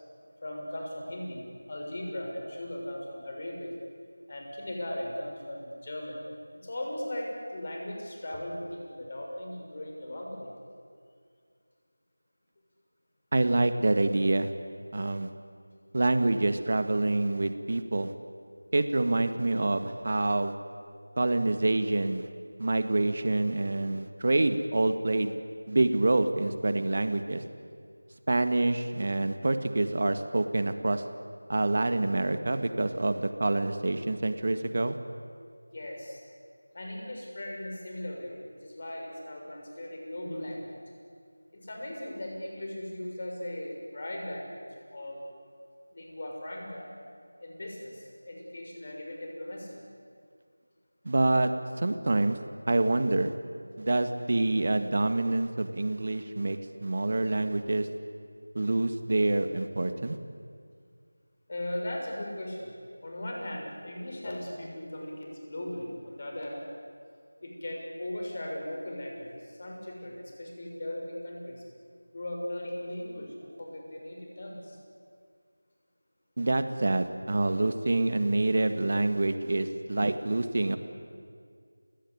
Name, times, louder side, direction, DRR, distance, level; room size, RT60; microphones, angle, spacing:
voice 1, 0.4-3.7 4.3-6.2 6.5-10.5 35.7-36.2 36.7-40.8 41.5-44.6 44.9-45.2 45.9-46.9 47.4-49.8 61.5-62.7 63.0-66.6 67.4-71.6 72.1-74.8, left 1 dB, 35° left, 0 dB, 6.6 m, -38 dB
voice 2, 13.3-14.5 14.9-15.3 15.9-18.1 18.7-20.5 21.2-22.3 22.6-25.4 25.7-27.4 28.3-31.0 31.5-35.0 51.1-51.5 51.8-52.4 52.7-53.3 53.8-57.9 58.6-60.2 76.4-80.8, right 2 dB, 40° right, 9 dB, 1.8 m, -26 dB
30.0 x 18.0 x 9.9 m, 2.2 s
figure-of-eight pair, 175°, 0 cm